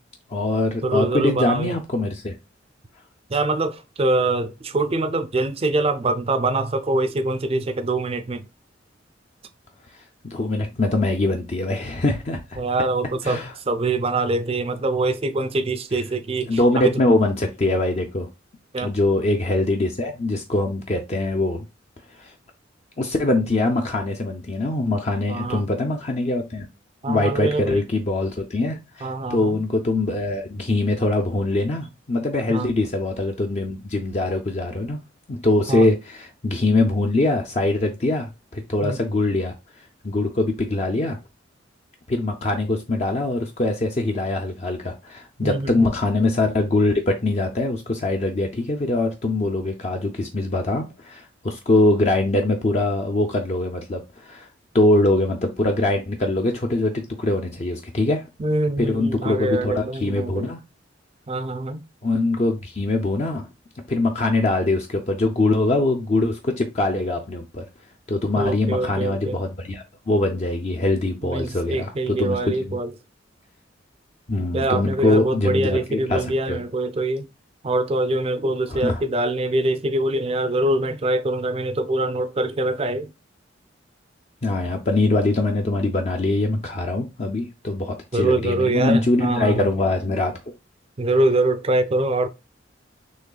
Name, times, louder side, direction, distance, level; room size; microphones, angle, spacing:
voice 1, 0.3-2.3 10.3-12.6 13.2-13.5 15.9-16.0 16.5-18.3 18.8-21.6 22.2-22.3 23.0-26.7 27.1-35.0 35.3-39.5 40.0-41.2 42.1-54.5 54.7-58.2 58.8-60.6 62.0-63.5 63.9-67.6 68.1-72.8 74.3-76.6 78.7-79.0 84.4-90.3, left 2 dB, 35° left, 0.5 m, -23 dB
voice 2, 0.8-1.7 3.3-8.4 12.6-16.9 18.7-18.9 25.3-25.7 27.0-27.8 29.0-29.6 32.5-32.7 35.7-35.9 38.8-39.0 45.4-45.9 58.4-60.5 61.3-61.8 68.4-69.4 71.2-72.9 74.5-77.3 77.6-83.1 88.1-89.7 91.0-92.3, right 2 dB, 30° right, 0.5 m, -24 dB
6.3 x 3.0 x 2.3 m
head